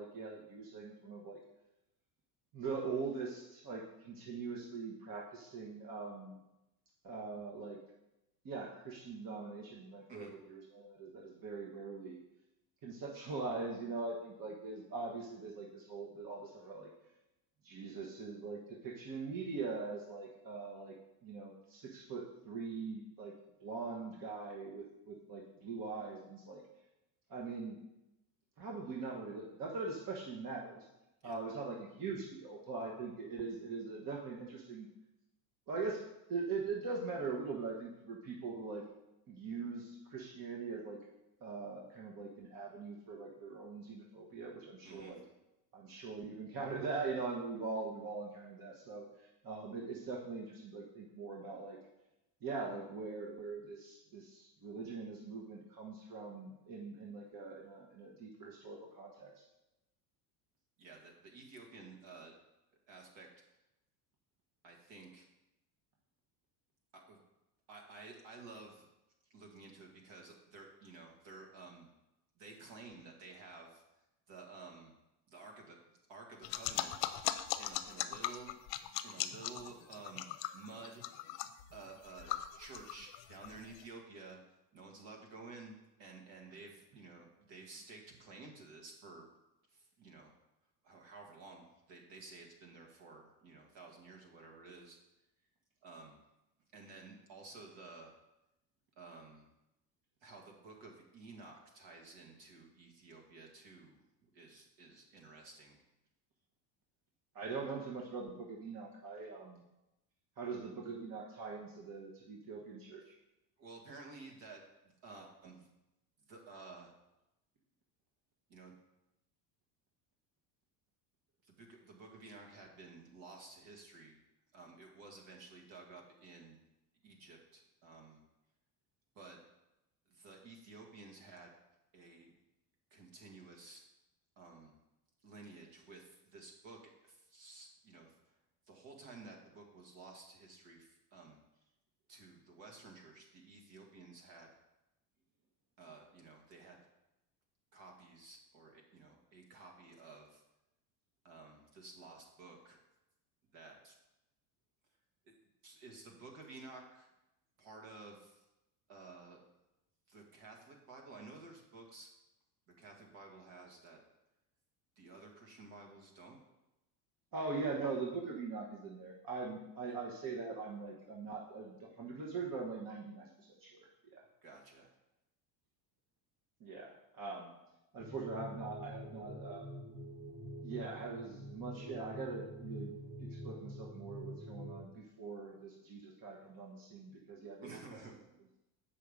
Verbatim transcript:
Like, yeah, like you were saying from like the oldest, like continuously practicing, um, uh, like yeah, Christian denomination. Like the way Mm-hmm. that you were saying that is that is very rarely conceptualized. You know, I think like there's obviously there's like this whole all this stuff about like Jesus is like depiction in media as like uh like you know six foot three like blonde guy with with like blue eyes, and it's like I mean probably not what he looked like. Not that it especially matters. Yeah. Uh, it's not like a huge deal, but I think it is it is a, definitely an interesting. Well, I guess it, it it does matter a little bit. I think for people who like use Christianity as like uh kind of like an avenue for like their own xenophobia, which I'm sure Mm-hmm. like I'm sure you've encountered that. You know, I mean we've all we've all encountered that. So um, it, it's definitely interesting to like think more about like yeah, like where where this this religion and this movement comes from in in like a in a in a deeper historical context. Yeah, the, the Ethiopian uh, aspect, I think I, I I love looking into it because they're you know they're um they claim that they have the um the Ark of the Ark of the Covenant in, in a little in a little um mud uh, uh church down there in Ethiopia. No one's allowed to go in, and and they've you know they've staked claim to this for you know however long they, they say it's been there for you know a thousand years or whatever it is. Um, and then also the um, how the Book of Enoch ties into Ethiopia too is is interesting. I don't know too much about the Book of Enoch. I um, how does the Book of Enoch tie into the to the Ethiopian church? Well, apparently that um, the uh, you know the book the Book of Enoch had been lost to history. Um, it was eventually dug up in Egypt, um, but the Ethiopians had a continuous um, lineage with this book. You know, the whole time that the book was lost to history um, to the Western Church, the Ethiopians had, uh, you know, they had copies or you know a copy of um, this lost book that. Is the Book of Enoch part of uh, the Catholic Bible? I know there's books the Catholic Bible has that the other Christian Bibles don't. Oh yeah, no, the Book of Enoch is in there. I'm I, I say that I'm like I'm not a hundred percent certain, but I'm like ninety-nine percent sure. Yeah. Gotcha. Yeah. Um. Unfortunately, I have not. I have not. Um. Yeah, I have as much. Yeah, I gotta really expose myself more to what's going on before this Jesus guy comes on the scene because yeah, maybe that's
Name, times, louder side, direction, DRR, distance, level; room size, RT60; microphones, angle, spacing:
voice 1, 0.0-1.4 2.5-6.4 7.0-7.8 8.4-12.2 12.8-16.9 17.6-20.9 21.2-23.3 23.6-26.6 27.3-27.8 28.6-30.8 31.2-34.9 35.7-36.0 36.3-38.8 39.3-41.0 41.4-45.2 45.7-51.8 52.4-59.4 107.3-109.6 110.4-113.2 167.3-174.2 176.6-177.6 177.9-179.7 180.6-182.9 183.2-187.8, right 4 dB, 40° right, -1 dB, 1.4 m, -42 dB
voice 2, 44.8-45.2 60.8-62.3 62.9-63.3 64.6-65.3 66.9-67.2 67.7-68.9 69.3-71.9 72.4-73.8 74.3-74.9 75.3-75.8 76.1-77.0 77.6-78.6 79.0-81.0 81.7-84.4 84.7-89.3 89.7-90.3 90.8-95.0 95.8-96.2 96.7-98.1 99.0-99.5 100.2-104.0 104.3-105.8 113.6-115.7 116.3-116.9 118.5-118.8 121.4-124.2 124.5-126.6 127.0-128.2 129.2-129.4 130.1-131.5 131.9-132.3 132.9-133.8 134.4-134.7 135.2-138.4 138.7-141.4 142.1-144.5 145.8-146.9 147.7-150.4 151.2-152.8 153.5-154.0 155.3-155.4 155.6-157.1 157.6-158.4 158.9-159.4 160.1-162.1 162.7-164.0 165.0-166.4 174.4-174.9 187.6-188.1, right 3 dB, 60° right, 1 dB, 2.1 m, -53 dB
sound 1, 76.4-83.8, left 13 dB, 60° left, 0.7 m, -39 dB
sound 2, 178.0-184.8, equal, 20° right, 1.2 m, -46 dB
7.0 x 5.6 x 5.1 m, 0.92 s
supercardioid pair, 95°, 50 cm